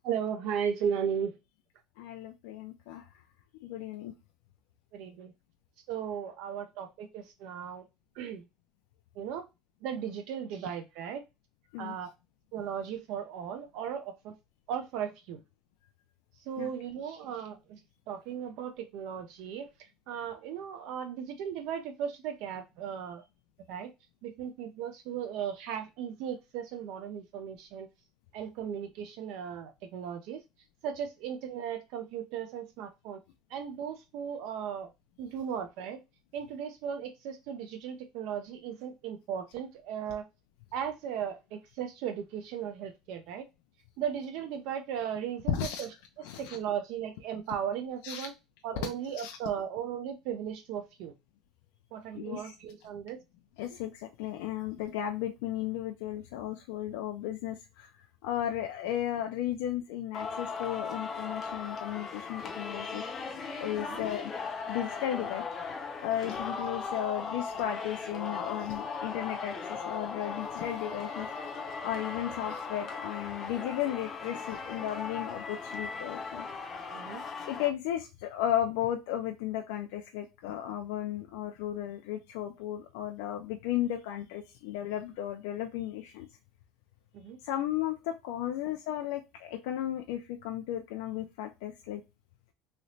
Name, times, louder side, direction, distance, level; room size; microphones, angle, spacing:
voice 1, 0.0-1.4 4.9-5.3 5.9-7.8 8.2-8.4 9.2-9.5 9.8-11.2 11.8-12.1 12.5-14.4 14.7-15.4 16.5-17.8 18.1-19.7 20.1-23.2 23.7-23.9 24.2-27.9 28.3-30.4 30.8-33.2 33.5-34.9 35.2-36.0 36.3-40.3 40.7-43.5 44.0-45.9 46.4-48.3 48.6-51.1 51.9-53.2 63.9-64.0 76.9-77.2 87.1-87.4, right 8 dB, 55° right, 0.4 m, -36 dB
voice 2, 2.0-3.1 3.6-4.1 11.7-11.9 16.6-16.7 45.5-45.9 46.2-46.6 48.0-48.3 48.8-48.9 49.2-49.4 52.1-52.5 53.6-57.9 58.2-64.3 64.7-65.4 66.0-71.5 71.8-76.5 77.5-86.3 87.4-92.0, left 11 dB, 80° left, 0.4 m, -35 dB
Singing, 60.1-77.7, left 5 dB, 25° left, 0.6 m, -38 dB
3.2 x 2.9 x 2.6 m
cardioid pair, 170°, 0 cm